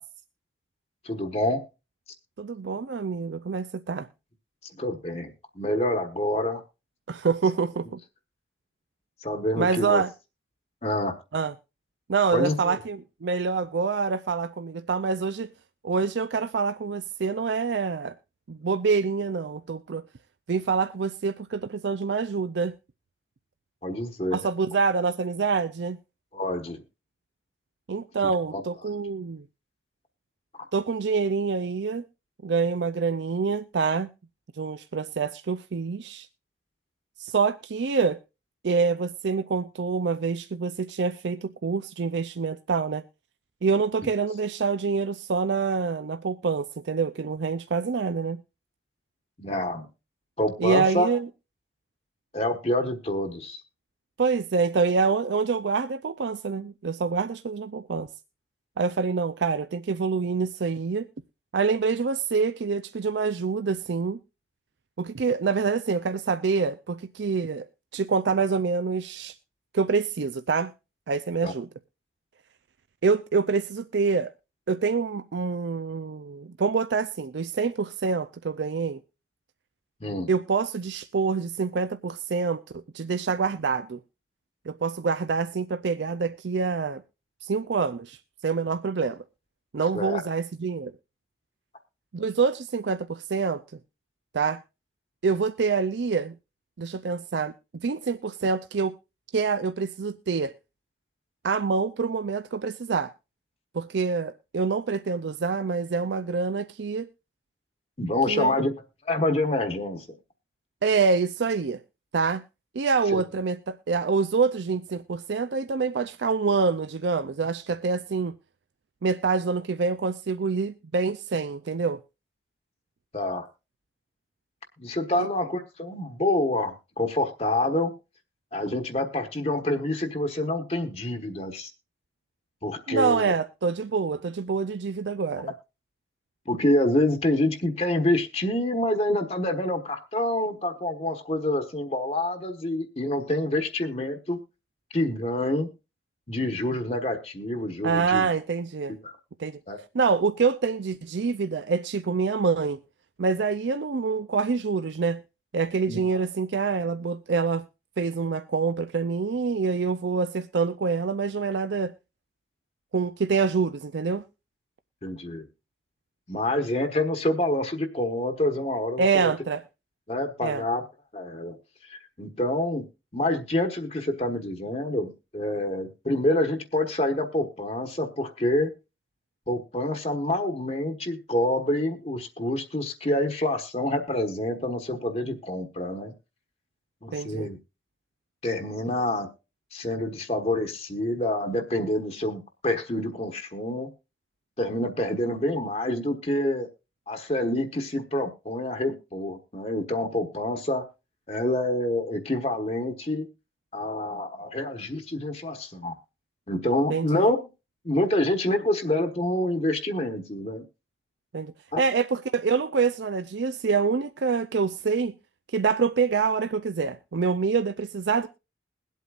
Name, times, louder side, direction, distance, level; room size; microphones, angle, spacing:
voice 1, 1.0-1.7 4.8-5.3 5.5-6.6 9.2-10.0 10.8-11.1 12.3-12.8 23.8-24.4 26.3-26.8 28.5-28.6 49.4-49.9 50.4-51.1 52.3-53.6 71.4-71.5 80.0-80.3 89.9-90.2 108.0-108.7 109.0-110.0 113.1-113.2 123.1-123.5 124.8-127.9 128.5-131.7 132.6-133.3 136.5-144.4 144.9-145.7 146.3-148.3 149.0-149.1 149.7-149.8 155.9-156.0 165.0-165.4 166.3-169.3 170.1-170.8 171.1-171.6 171.9-172.8 173.1-178.7 179.5-186.1 187.0-187.6 188.4-189.3 189.7-193.9 194.6-196.7 197.1-200.8 201.3-203.3 203.7-205.9 206.5-207.4 207.8-210.6 211.7-211.8, left 1 dB, 35° left, 1.2 m, -27 dB
voice 2, 2.4-4.1 7.1-8.0 9.6-10.1 11.3-11.5 12.1-15.5 15.8-18.1 18.5-20.0 20.5-22.7 24.3-26.0 27.9-29.4 30.7-32.1 32.4-34.1 34.6-36.3 37.2-38.2 38.6-43.0 43.6-48.4 50.6-51.3 54.2-58.1 58.8-61.1 61.5-64.2 65.0-67.7 67.9-69.3 69.7-70.7 71.1-71.7 73.0-74.3 74.7-79.0 80.3-84.0 84.7-87.0 87.4-89.2 89.7-90.9 92.1-93.6 94.3-94.6 95.2-96.4 96.8-97.5 97.8-98.9 99.3-100.5 101.4-103.1 103.7-107.1 108.3-108.6 110.8-111.8 112.1-112.4 112.7-118.4 119.0-122.0 125.1-125.3 132.9-135.5 147.8-148.9 149.4-149.6 149.9-152.8 153.2-155.2 155.5-157.6 158.0-161.9 162.9-164.2 169.0-169.6 170.4-170.6 187.1-187.5 206.9-207.3 211.3-215.1 215.5-218.3, right 5 dB, 80° right, 0.5 m, -26 dB
22.0 x 8.2 x 2.4 m
head